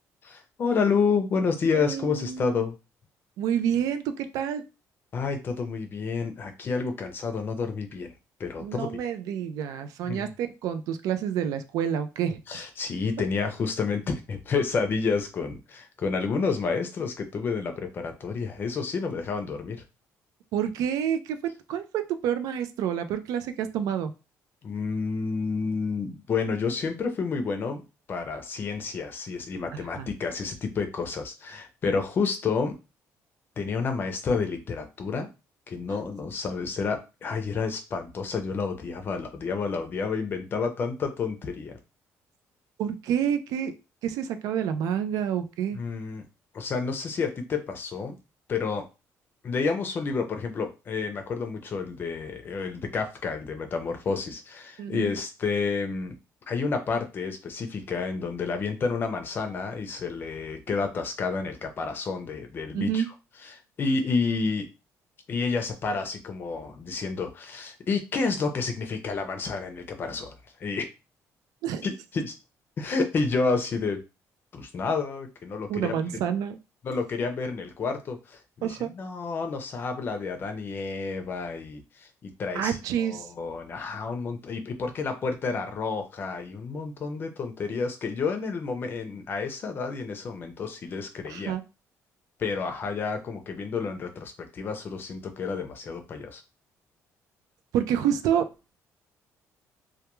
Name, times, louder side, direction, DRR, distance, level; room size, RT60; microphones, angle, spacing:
voice 1, 0.2-2.7 5.1-8.1 8.4-8.9 10.1-10.3 12.5-19.8 24.6-27.8 28.1-32.7 33.6-35.3 35.7-41.8 45.7-46.2 46.5-48.2 48.5-48.8 49.4-56.1 56.5-63.0 63.5-64.7 65.3-70.3 70.6-70.9 71.8-72.3 72.8-74.0 74.5-76.0 76.8-91.5 92.4-96.4, left 4 dB, 35° left, 6 dB, 0.5 m, -30 dB
voice 2, 1.7-2.6 3.4-4.6 8.6-12.4 20.5-21.4 21.7-24.1 29.7-30.1 42.8-43.8 44.0-45.8 54.8-55.1 62.7-63.1 71.6-71.8 75.7-76.6 78.6-78.9 82.5-83.3 91.2-91.6 97.7-98.5, right 9 dB, 85° right, 9 dB, 0.3 m, -28 dB
2.2 x 2.2 x 2.9 m, 0.29 s
cardioid pair, 150°, 6 cm